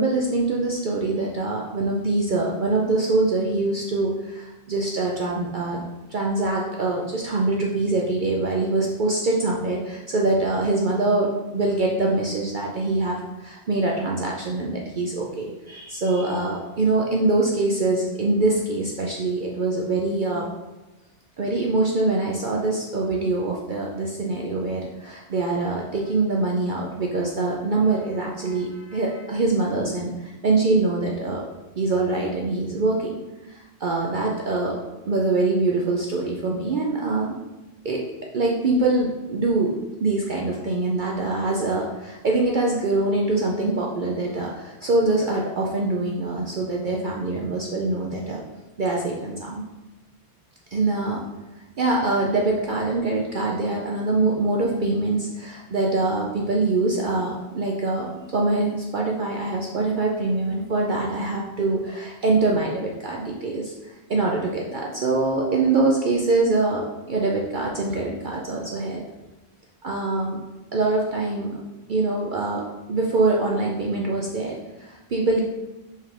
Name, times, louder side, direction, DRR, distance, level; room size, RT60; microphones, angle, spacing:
voice 1, 0.0-20.5 21.4-31.5 31.8-33.2 33.4-34.8 35.1-37.4 37.8-38.0 38.3-48.4 48.8-49.6 50.7-51.2 51.8-58.1 58.3-69.0 69.8-70.4 70.7-71.6 71.9-75.4, right 2 dB, 50° right, -2 dB, 0.7 m, -24 dB
5.4 x 3.7 x 5.0 m, 1.1 s
omnidirectional pair, 1.1 m